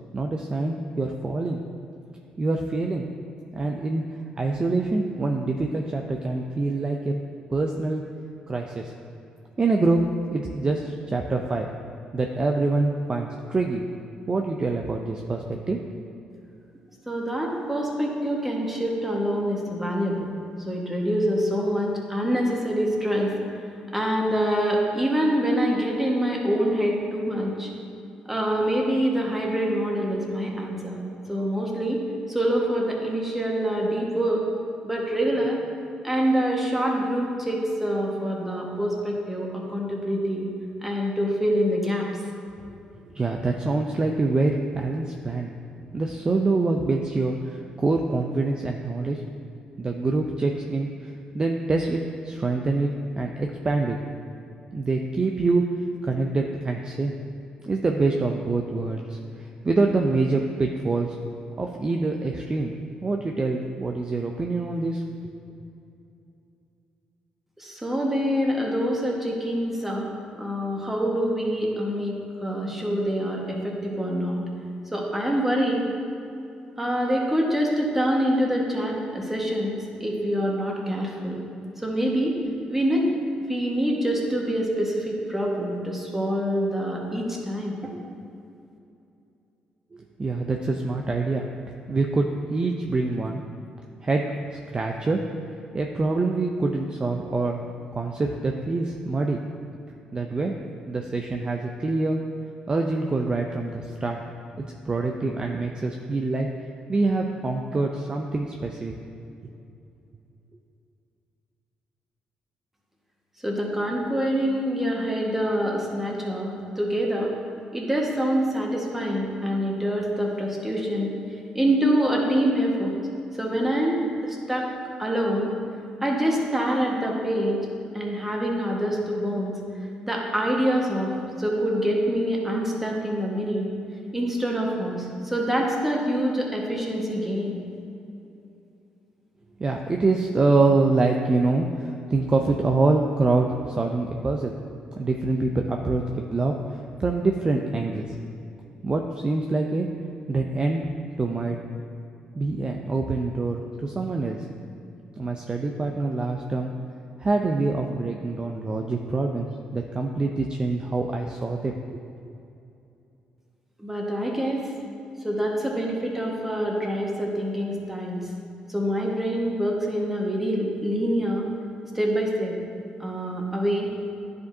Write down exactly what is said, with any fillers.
not a sign you are falling. You are failing. And in isolation, one difficult chapter can feel like a personal crisis. In a group, it's just chapter five that everyone finds tricky. What do you tell about this perspective? So that perspective can shift alone is valuable. So it reduces so much unnecessary stress. And uh, even when I get in my own head too much, uh, maybe the hybrid model is my answer. So mostly solo for the initial uh, deep work, but regular and uh, short group checks uh, for the perspective, accountability, and to fill in the gaps. Yeah, that sounds like a very balanced plan. The solo work builds your core confidence and knowledge. The group checks in, then test it, strengthen it, and expand it. They keep you connected and safe. It's the best of both worlds, without the major pitfalls of either extreme. What you tell? What is your opinion on this? So there, uh, those are check-ins. Uh, uh, how do we uh, make uh, sure they are effective or not? So I am worried uh, they could just turn into the chat sessions if we are not careful. So maybe we need we need just to be a specific problem to solve the, each time. Yeah, that's a smart idea. We could each bring one head scratcher, a problem we couldn't solve, or concept that feels muddy. That way, the session has a clear, urgent goal right from the start. It's productive and makes us feel like we have conquered something specific. So the conquering your head uh, snatcher together, it does sound satisfying and it turns the frustration into a team effort. So when I'm stuck alone, I just stare at the page and having others to bounce the ideas of so could get me unstuck in the middle instead of us. So that's the huge efficiency gain. Yeah, it is uh, like you know, think of it all crowd solving a puzzle. Different people approach a block from different angles. What seems like a dead end to might be an open door to someone else. My study partner last term had a way of breaking down logic problems that completely changed how I saw them. But I guess so that's a benefit of uh, drives the thinking styles. So my brain works in a very linear, step by step uh, away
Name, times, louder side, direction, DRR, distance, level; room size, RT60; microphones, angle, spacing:
voice 1, 0.1-1.6 2.4-3.1 3.5-4.1 4.4-7.2 7.5-8.0 8.5-8.9 9.6-11.7 12.1-13.8 14.3-15.8 43.1-45.5 45.9-49.2 49.8-54.0 54.7-57.1 57.6-61.2 61.6-65.3 89.9-91.5 91.9-93.4 94.0-94.3 94.7-95.2 95.7-97.6 98.0-99.4 100.1-100.6 100.9-102.2 102.7-104.2 104.6-106.5 106.9-108.9 109.4-109.5 139.6-144.5 145.0-148.0 148.8-149.9 150.3-150.9 151.2-151.6 152.4-154.4 155.2-156.7 157.2-162.0, right 3 dB, 30° right, 2 dB, 0.5 m, -25 dB
voice 2, 17.0-20.3 20.7-23.3 23.9-27.7 28.2-31.0 31.3-32.0 32.3-34.4 34.8-35.6 36.0-40.5 40.8-42.1 67.6-74.4 74.9-75.8 76.8-81.4 81.8-82.4 82.7-83.1 83.5-87.7 113.4-117.3 117.7-121.1 121.5-122.9 123.4-124.7 125.0-125.5 126.0-127.6 127.9-129.6 130.0-133.6 134.1-137.6 163.8-164.7 165.2-168.3 168.7-171.4 171.9-172.6 173.0-173.9, equal, 10° right, -2 dB, 1.5 m, -25 dB
10.0 x 5.1 x 2.7 m, 2.7 s
cardioid pair, 70°, 3 cm